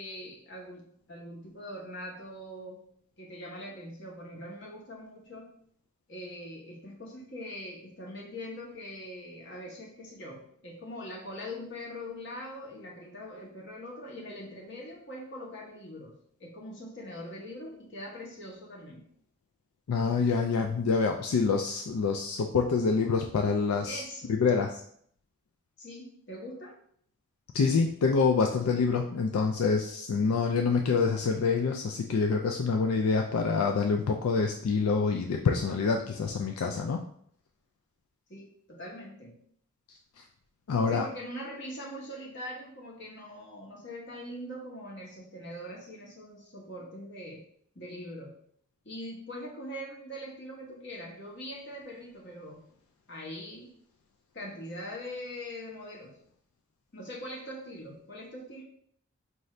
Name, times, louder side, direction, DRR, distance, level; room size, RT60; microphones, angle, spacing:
voice 1, 0.0-2.8 3.2-5.5 6.1-19.0 23.8-24.3 25.8-26.8 38.3-39.3 40.9-47.4 47.7-48.4 48.8-52.7 53.1-53.7 54.3-56.2 56.9-58.6, equal, 55° left, -3 dB, 1.1 m, -42 dB
voice 2, 19.9-24.0 24.4-24.8 27.5-37.0 40.7-41.1, left 4 dB, 80° left, 3 dB, 0.4 m, -26 dB
4.8 x 2.7 x 3.2 m, 0.63 s
head